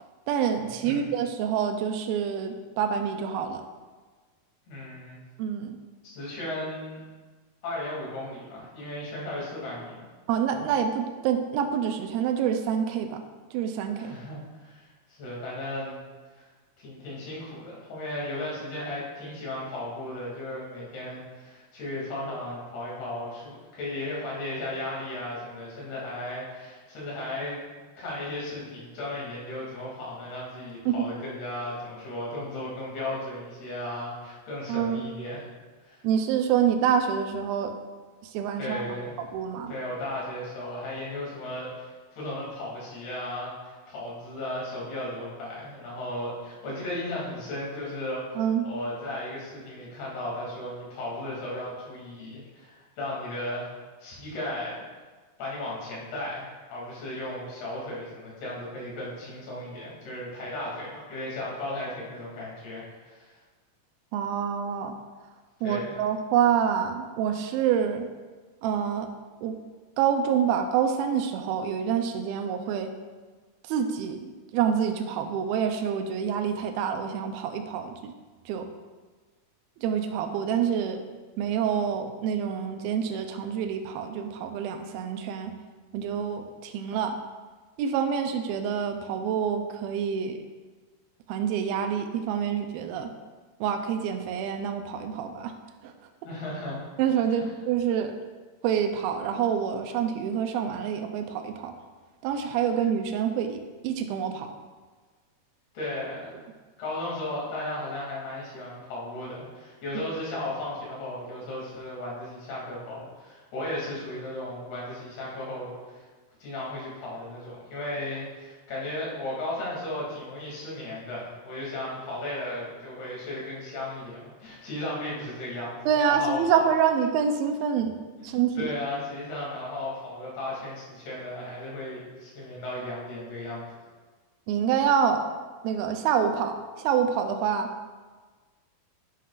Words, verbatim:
但其余的时候就是八百米就好了。嗯，嗯，十圈二点五公里吧，因为一圈大概四百米嘛。哦，那那也不，但那不止十圈，那就是三 K 吧，就是三 K。是，反正挺挺辛苦的。后面有段时间还挺喜欢跑步的，就是每天去操场跑一跑，舒可以缓解一下压力啊什么的，甚至还甚至还看了一些视频，专门研究怎么跑能让自己跑得更加怎么说，动作更标准一些啊，更省力一嗯，点。你是说你大学的时候喜欢上对，跑步吗？对我大学的时候还研究什么不同的跑鞋啊、跑姿啊、手臂要怎么摆。然后我记得印象很深，就是嗯，我在一个视频里看到他说，你跑步的时候要注意让你的膝盖把你往前带，而不是用小腿什么，这样子会更轻松一点，就是抬大腿嘛，有点像高抬腿那种感觉。哦，我对，的话，我是，呃，我高中吧，高三的时候有一段时间，我会自己让自己去跑步。我也是，我觉得压力太大了，我想要跑一跑，就就就会去跑步，但是没有那种坚持的长距离跑，就跑个两三圈我就停了。一方面是觉得跑步可以缓解压力，一方面是觉得哇可以减肥，那我跑一跑吧。那时候就就是会跑，然后我上体育课上完了也会跑一跑。当时还有个女生会一起跟我跑。对，高中时候大家好像还蛮喜欢跑步的，有时候是下午放学后，有时候是晚自习下课后。我也是属于那种晚自习下课后经常会去跑的那种，因为感觉我高三的时候挺容易失眠的，我就想跑累了就会睡得更香一点嘛，实际上并不是这个样子。对啊，实际然后上会让你更兴奋身体。对啊，实际上然后跑个八圈十圈的，还是会失眠到一两点这个样子。你应该要那个下午跑，下午跑的话。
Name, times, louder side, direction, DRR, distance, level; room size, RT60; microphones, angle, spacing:
voice 1, 0.3-3.6 5.4-5.8 10.3-13.2 13.5-14.1 30.9-31.1 34.7-35.0 36.0-37.8 38.2-38.8 39.2-39.7 48.4-48.7 64.1-64.9 65.6-68.1 68.6-69.1 69.4-69.6 70.0-72.9 73.6-78.1 78.5-78.7 79.8-81.0 81.4-85.5 85.9-87.2 87.8-90.4 91.3-93.1 93.6-95.5 95.8-95.9 97.0-98.1 98.6-101.7 102.2-104.5 125.9-128.7 134.5-135.2 135.6-137.7, right 8 dB, 80° right, 5 dB, 2.4 m, -27 dB
voice 2, 4.7-5.2 6.0-7.0 7.6-10.1 14.0-16.0 16.3-16.4 16.8-27.7 28.0-35.4 35.8-36.0 38.6-39.2 39.7-53.7 54.0-54.8 55.4-63.4 65.6-65.9 96.2-96.8 97.2-97.5 105.7-106.4 106.8-116.0 116.4-126.7 128.6-133.6, left 1 dB, 85° left, -5 dB, 4.7 m, -35 dB
10.0 x 10.0 x 2.5 m, 1.4 s
omnidirectional pair, 4.4 m